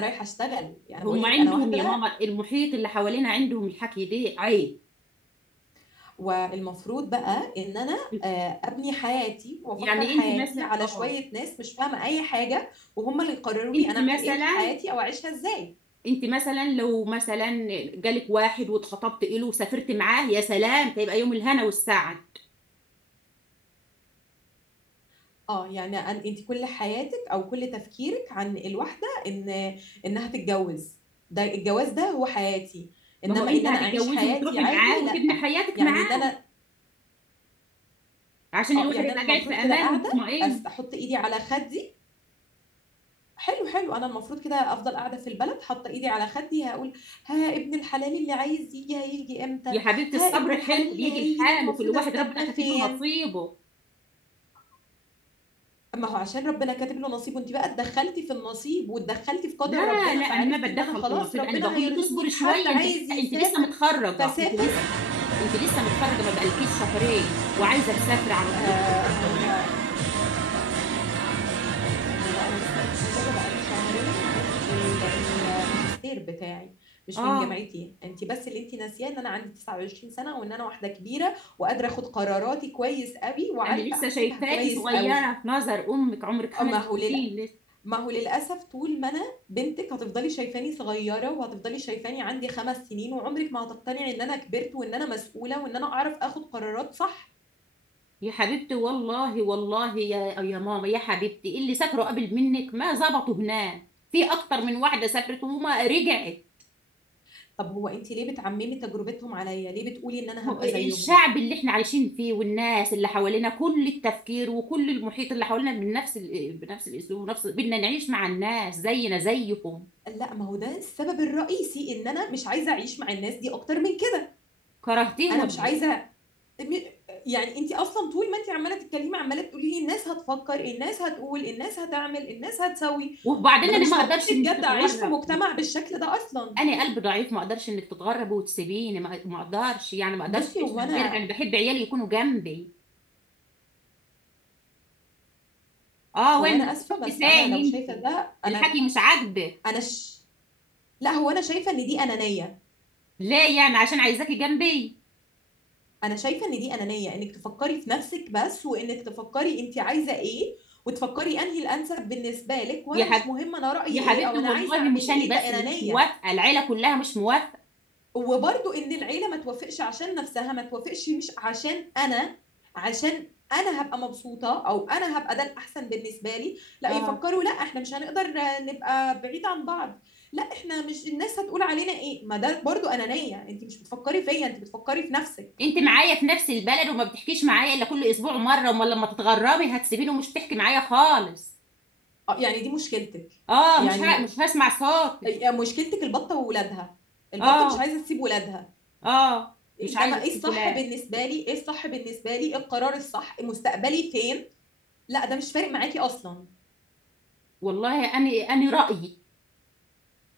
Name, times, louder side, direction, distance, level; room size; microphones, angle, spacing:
voice 1, 0.0-2.0 6.0-15.7 25.5-30.8 31.3-32.8 33.2-35.1 35.8-36.3 38.7-39.4 39.6-41.9 43.4-49.8 50.1-53.0 55.9-63.7 64.2-64.8 68.5-69.7 72.1-76.7 77.1-85.2 86.5-87.2 87.8-97.2 107.3-111.1 120.0-124.3 125.3-126.0 126.6-133.3 133.6-136.6 140.3-141.2 146.4-148.6 149.6-150.2 151.0-152.5 156.0-160.5 160.9-166.0 168.1-172.3 172.7-173.2 173.5-179.9 180.3-185.3 192.3-193.2 193.8-194.2 195.2-196.9 197.3-198.6 199.8-204.4 205.1-206.5, left 1 dB, 20° left, 1.4 m, -29 dB
voice 2, 1.0-4.7 8.1-8.2 9.8-10.5 10.9-11.1 13.7-14.7 16.0-22.2 33.3-36.3 38.5-40.6 49.7-53.5 59.7-64.7 65.4-68.7 77.2-77.5 83.6-86.7 87.1-87.5 98.2-103.8 104.1-106.3 110.4-119.8 124.9-125.7 133.3-135.1 136.6-140.5 140.7-142.7 146.1-146.7 147.1-148.0 148.5-149.5 153.2-154.9 162.9-163.2 163.9-167.5 176.9-177.1 185.6-191.4 193.5-195.2 197.4-197.8 199.0-199.5 199.8-200.1 200.5-200.7 207.6-209.1, right 1 dB, 5° right, 0.6 m, -24 dB
sound 1, 64.6-76.0, right 7 dB, 70° right, 0.4 m, -27 dB
8.9 x 6.7 x 3.3 m
head